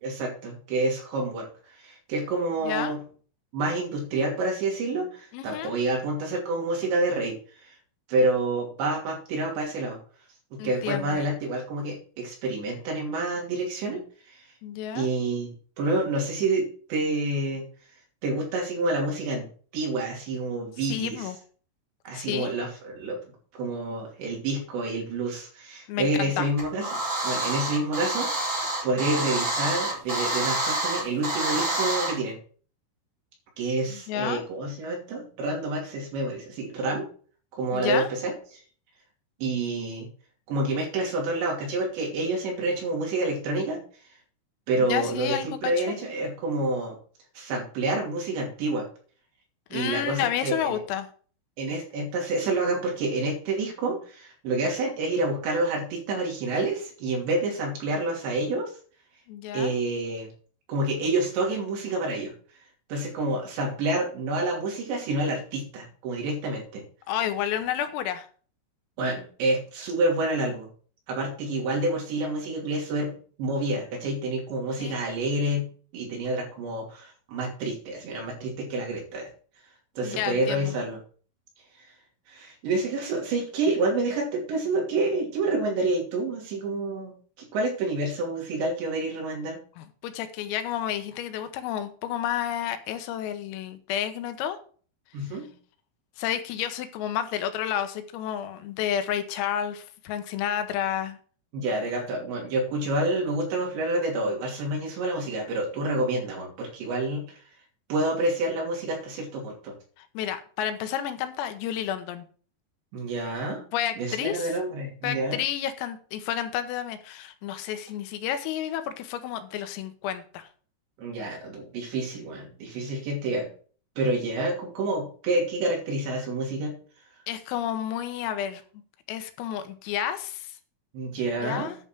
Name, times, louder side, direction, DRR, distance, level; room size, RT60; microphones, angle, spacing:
voice 1, 0.0-3.0 3.5-7.4 7.6-7.7 8.1-10.0 10.5-14.0 14.3-14.4 14.9-17.7 18.2-19.5 19.7-21.3 22.0-23.2 23.5-32.4 33.6-37.0 37.5-38.3 39.4-40.1 40.5-43.8 44.7-47.0 47.4-48.8 49.7-50.8 51.6-58.7 59.5-60.3 60.7-62.3 62.9-66.8 69.0-70.7 71.1-75.6 75.9-79.3 80.0-81.0 82.3-89.6 95.1-95.5 101.5-107.2 107.9-109.7 112.9-113.7 114.0-115.4 121.0-123.5 124.0-126.7 130.9-131.8, right 2 dB, 65° right, -1 dB, 4.8 m, -28 dB
voice 2, 2.6-2.9 5.3-5.7 10.6-11.2 14.6-15.1 20.9-21.4 22.1-22.5 25.9-26.5 33.9-34.5 37.7-38.1 44.8-45.7 49.7-51.1 59.3-59.7 67.1-68.3 74.8-75.0 80.0-80.8 89.8-94.6 96.2-101.2 110.0-112.3 113.7-114.5 115.0-120.5 127.3-128.6 129.1-130.6 131.4-131.8, left 10 dB, 90° left, 9 dB, 3.7 m, -30 dB
sound 1, 26.6-32.1, right 2 dB, 15° right, 3.7 m, -28 dB
10.5 x 5.5 x 6.1 m, 0.43 s
omnidirectional pair, 5.9 m